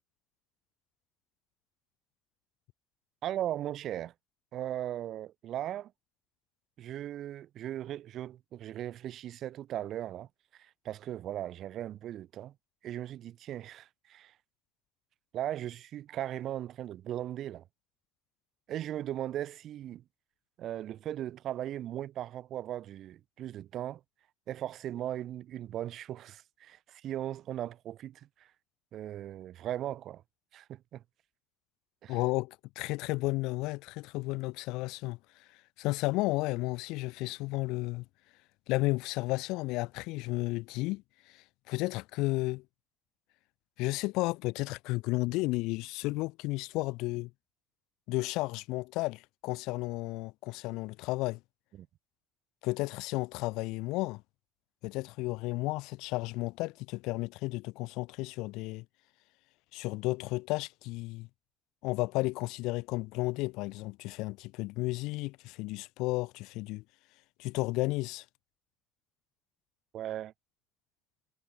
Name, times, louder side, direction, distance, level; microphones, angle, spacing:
voice 1, 3.2-4.1 4.5-5.9 6.8-12.5 12.8-14.3 15.3-17.6 18.7-20.0 20.6-24.0 24.5-28.3 28.9-30.2 30.5-31.0 32.0-32.2 51.8-51.9 69.9-70.3, right 12 dB, 65° right, 4.2 m, -38 dB
voice 2, 32.1-35.2 35.8-38.0 38.7-42.6 43.8-47.3 48.1-51.4 52.6-54.2 54.8-58.8 59.7-61.3 61.8-66.8 67.4-68.2, left 22 dB, 80° left, 0.6 m, -33 dB
supercardioid pair, 65°, 0 cm